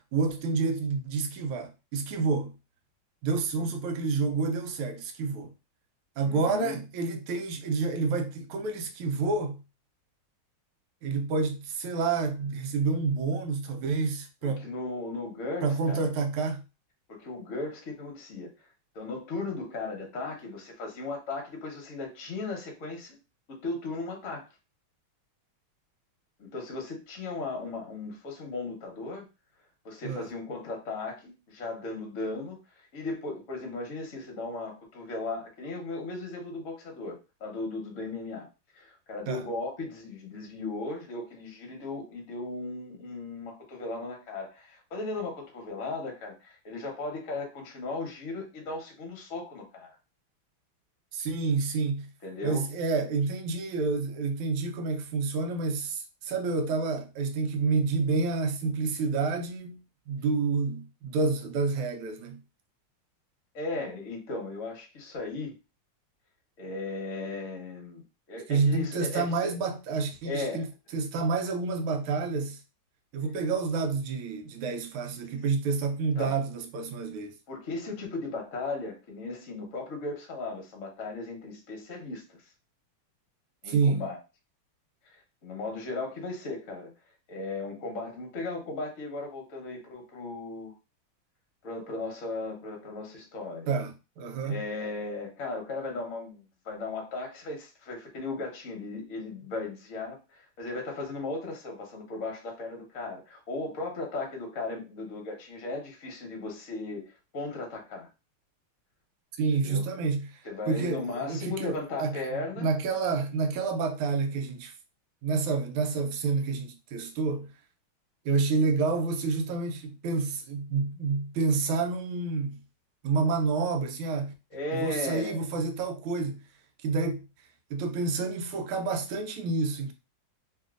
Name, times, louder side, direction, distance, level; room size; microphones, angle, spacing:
voice 1, 0.1-2.5 3.2-5.5 6.2-9.6 11.0-14.7 15.6-16.6 30.0-30.3 39.3-39.4 51.1-52.1 52.4-59.8 60.1-62.4 68.5-70.7 70.9-72.6 73.1-77.3 83.7-84.1 93.7-94.6 109.4-114.7 115.2-117.5 118.2-122.6 123.0-124.3 124.7-126.4 126.8-127.3 127.7-129.9, right 4 dB, 90° right, 1.5 m, -29 dB
voice 2, 6.2-6.8 14.4-16.1 17.1-18.7 18.9-23.2 23.5-24.4 26.4-29.3 29.8-32.6 32.9-38.5 38.7-49.9 52.2-52.7 63.5-65.5 66.6-68.0 68.3-69.6 70.2-70.6 76.2-76.4 77.5-82.4 83.6-84.2 85.1-86.9 87.3-90.7 91.6-93.7 94.4-108.1 109.5-109.8 110.4-112.7 124.5-125.5, left 3 dB, 50° left, 1.1 m, -36 dB
3.3 x 2.8 x 2.4 m
omnidirectional pair, 2.3 m